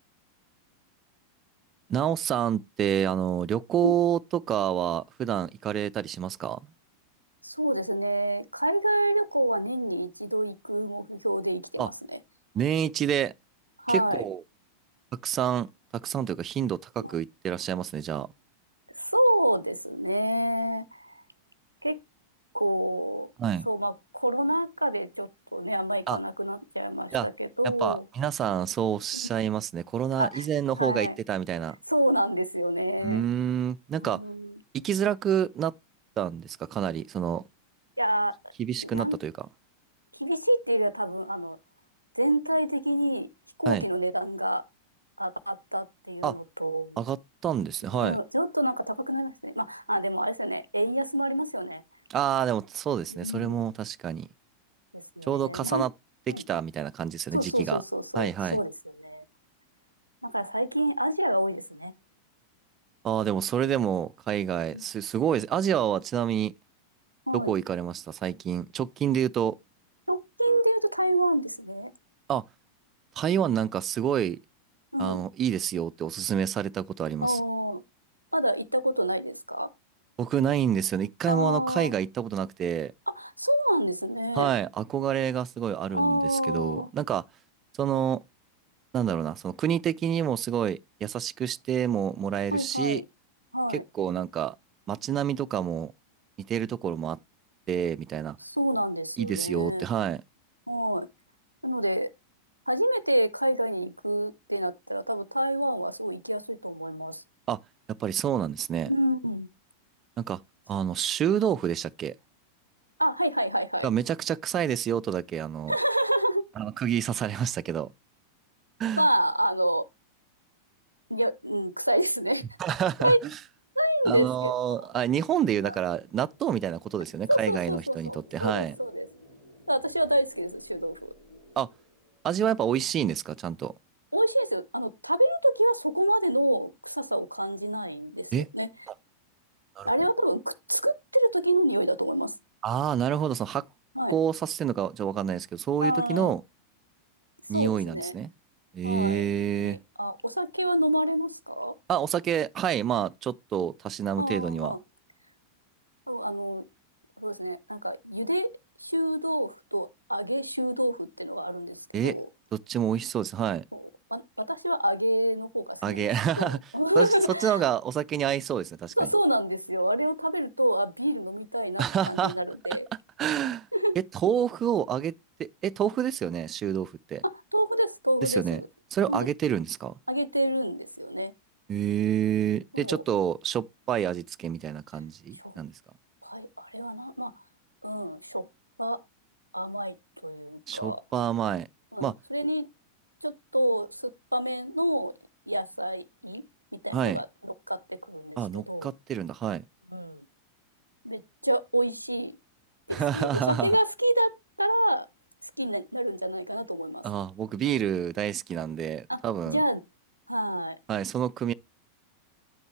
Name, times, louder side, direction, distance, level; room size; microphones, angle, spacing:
voice 1, 1.9-6.6 11.8-11.9 12.5-13.3 13.9-14.4 15.2-15.7 16.0-18.3 23.4-23.7 26.1-26.2 27.1-27.3 27.6-31.8 33.0-34.2 34.7-35.7 36.2-37.4 38.6-39.3 43.7-43.8 46.2-46.4 47.0-47.2 47.4-48.2 52.1-54.3 55.3-55.9 56.3-57.8 58.1-58.6 63.0-66.5 67.3-69.6 72.3-72.4 73.2-74.4 75.0-77.4 80.2-82.9 84.3-87.2 87.8-88.2 88.9-93.0 94.0-94.6 94.9-95.9 96.4-97.2 97.7-98.4 99.2-100.2 107.5-107.6 108.0-108.9 110.2-110.4 110.7-112.1 113.8-115.8 116.6-117.9 118.8-119.1 122.6-123.1 124.1-128.8 131.6-131.7 132.2-133.7 138.3-138.5 139.8-139.9 142.6-143.6 144.1-146.4 147.5-148.3 148.7-149.8 151.9-154.8 161.9-162.1 162.5-163.6 165.8-166.6 167.0-167.1 167.4-169.1 171.8-172.3 173.2-173.7 174.1-175.1 175.4-177.2 178.2-178.6 178.9-179.9 181.7-185.7 190.7-191.7 192.0-192.1 196.9-197.2 198.4-199.6 202.9-203.7 207.0-209.6 210.9-211.5, right 9 dB, 30° right, 0.4 m, -28 dB
voice 2, 7.4-11.9 13.8-14.2 17.0-17.1 18.9-21.1 21.8-22.0 22.5-23.3 23.7-28.0 30.2-30.5 30.8-31.1 31.9-33.3 34.0-34.6 38.0-38.4 38.8-39.2 40.2-41.6 42.2-43.3 43.6-44.6 45.2-47.0 47.9-51.8 53.2-53.6 54.9-55.8 56.3-56.4 57.3-58.7 59.0-59.2 60.2-61.9 64.7-64.8 67.3-67.5 70.1-71.9 74.9-75.2 77.2-77.8 78.3-79.7 81.3-81.9 83.1-84.5 85.9-86.9 92.5-93.0 93.5-93.8 98.4-99.8 100.7-101.1 101.6-102.1 102.7-107.2 108.9-109.5 113.0-113.9 115.7-116.5 119.0-119.9 121.1-122.4 123.0-123.2 123.8-124.5 125.6-125.8 127.3-129.1 129.7-131.1 134.1-138.7 139.8-142.3 144.0-144.1 145.8-146.3 147.5-148.1 148.8-149.2 149.6-151.7 154.2-154.8 156.1-156.6 157.2-158.5 158.8-162.3 163.7-163.8 164.1-166.1 166.4-167.6 169.0-172.9 173.7-174.0 177.2-178.6 179.1-179.3 180.1-181.3 182.7-183.0 185.3-185.6 186.2-187.3 187.8-188.5 188.8-189.0 189.5-190.0 190.2-191.0 191.9-192.7 193.2-195.1 195.5-196.4 196.8-198.9 199.9-200.2 201.0-202.4 202.9-204.3 204.6-205.1 205.6-207.0 209.1-209.2 209.5-209.8 210.3-210.8, right 1 dB, 90° right, 0.5 m, -27 dB
sound 1, 123.7-132.6, left 1 dB, 75° left, 4.3 m, -56 dB
9.5 x 7.9 x 3.1 m
figure-of-eight pair, 90°, 0 cm